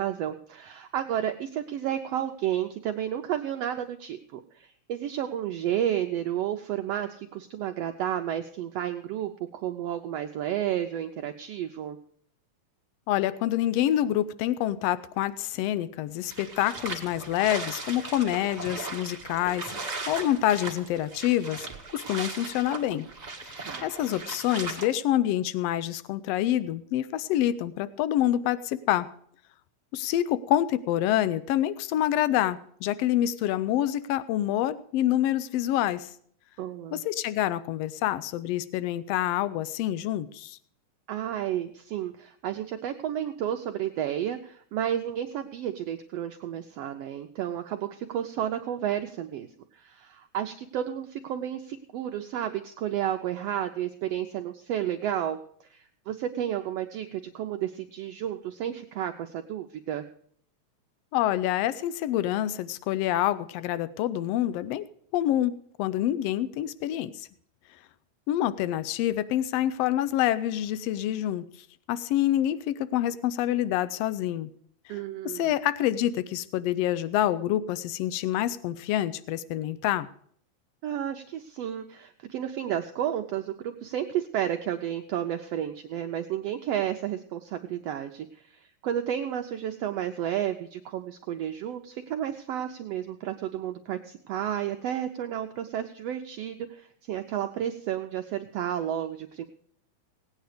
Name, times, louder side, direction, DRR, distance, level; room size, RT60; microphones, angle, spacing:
voice 1, 0.0-12.0 23.6-23.9 36.6-37.0 41.1-55.4 55.7-60.0 74.9-75.5 80.8-99.5, right 10 dB, 75° right, 5 dB, 1.5 m, -32 dB
voice 2, 13.1-19.7 20.1-21.7 21.9-23.1 23.8-29.1 29.9-36.1 36.9-40.6 61.1-64.8 65.1-65.5 65.8-67.1 68.3-71.4 71.9-74.5 75.2-80.1, left 12 dB, 75° left, 16 dB, 1.5 m, -27 dB
sound 1, 16.3-24.9, right 3 dB, 35° right, 0.6 m, -38 dB
17.5 x 9.3 x 5.0 m, 0.62 s
omnidirectional pair, 3.4 m